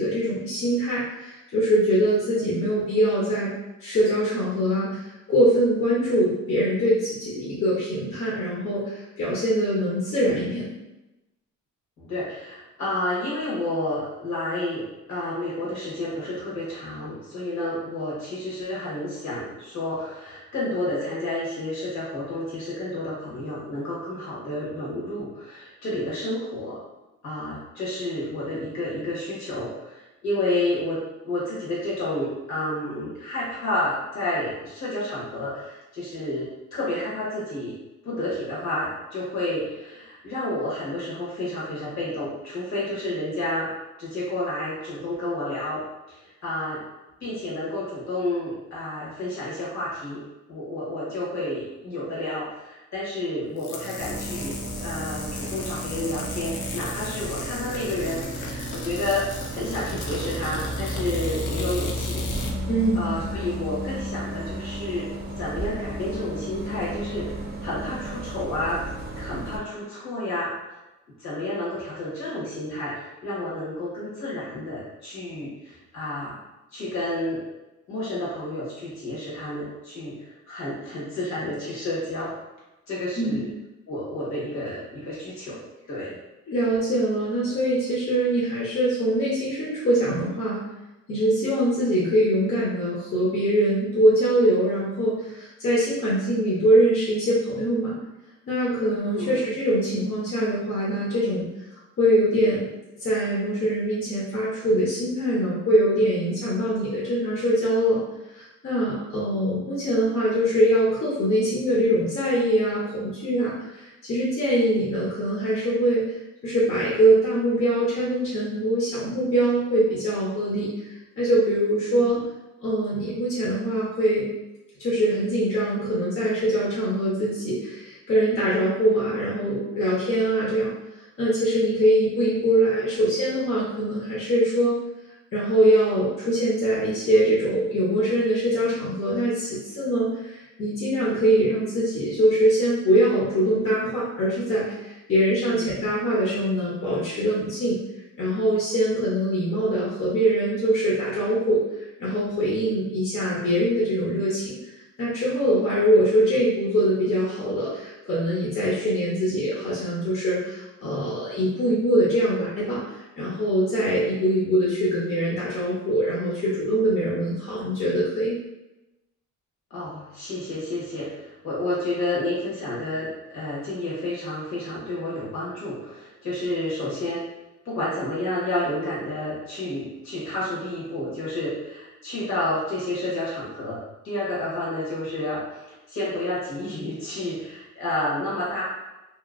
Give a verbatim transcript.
的这种心态，就是觉得自己没有必要在社交场合啊，过分关注别人对自己的一个评判，然后表现得能自然一点。对，啊，因为我来啊美国的时间不是特别长，所以呢，我其实是很想说，更多的参加一些社交活动，结识更多的朋友，能够更好的融入这里的生活啊，这是我的一个一个需求。因为我我自己的这种嗯害怕在社交场合，就是特别害怕自己不得体的话，就会让我很多时候非常非常被动，除非就是人家直接过来主动跟我聊，啊、并且能够主动啊、分享一些话题，我我我就会有的聊。但是我不太敢去呃主动找别人聊天，哪怕是我看到那个人，我觉得很想去结识他，但是没有勇气。嗯。呃，所以我更想的就是怎么样改变这种心态，就是很怕出丑啊，很怕出错呀，怎么样能够调整这种心态，让我能够更自然的去啊、去跟陌生的朋友去结识他们，去很很自然的去社交，这个是嗯。我我的一个一个需求，对。了解了，那所以其实你还是从内心深处讲的话，你是希望自己可以勇敢的和别人多交流，然后在新环境里多认识一些朋友嘛。那可能确嗯，实这种情况下的话，那这种会有点在陌生人面前发怵的心态呢，会有点影响到你的正常社交了。那呃，目前的话就是要克服内心的这种在意啊、恐惧啊，其实建议你呢，可能还是会就是把一个大目标拆分成很多小目标会比较合理。那就比如说，呃，你目前的话会就是很紧张，可能在社交场合自己跟人打招呼啊，然后聊天啊这样。那其实你可以一步一步来。首先的话，可能还是说，然后要出现在一些这种有陌生人的社交场合。那其次呢，你尽量可以让自己就是先不要主动搭话，而是在别人上前搭话的时候呢，保持冷静，然后先可能礼貌的和别人就是打招呼，然后回应一下别人的这种热情。那之后的话，如果说这一步做得比较好了，可能你再训练自己，好像就是，呃，一步一步的这样来吧，然后再一步一步的去跟别人打招呼，然后去主动跟别人问好，你觉得可以吗？哦，谢谢谢谢，我我觉得您分享的呃建议非常非常对我有帮助。就是首先不管怎么样，要勇敢的去去踏出第一步，就是去到这些社交场合。第二个的话呢，就是先不要急于去呃那么大。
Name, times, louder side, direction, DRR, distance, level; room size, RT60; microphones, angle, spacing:
voice 1, 0.0-3.5 3.8-10.7 62.7-63.1 83.2-83.4 86.5-90.6 91.1-98.0 98.5-101.5 102.0-102.7 103.0-108.0 108.3-116.1 116.4-122.2 122.6-124.3 124.8-130.7 131.2-134.7 135.3-147.8 148.2-151.6 152.0-154.6 155.0-168.4, equal, 45° left, -7 dB, 0.9 m, -23 dB
voice 2, 12.0-26.8 27.2-31.0 31.2-37.8 38.0-43.7 44.0-45.8 46.1-46.8 47.2-50.2 50.5-59.2 59.5-62.2 62.9-65.1 65.4-68.8 69.2-70.8 71.2-76.4 76.7-77.4 77.9-82.3 82.9-83.5 83.9-86.2 99.1-99.4 145.5-145.8 169.7-177.2 177.6-183.8 184.0-188.6, left 1 dB, 65° left, -7 dB, 1.4 m, -30 dB
sound 1, 53.6-62.5, left 2 dB, 80° left, 0.6 m, -36 dB
Bus, 54.0-69.6, right 1 dB, 35° right, 0.5 m, -34 dB
2.9 x 2.8 x 2.5 m, 0.99 s
cardioid pair, 90°, 30 cm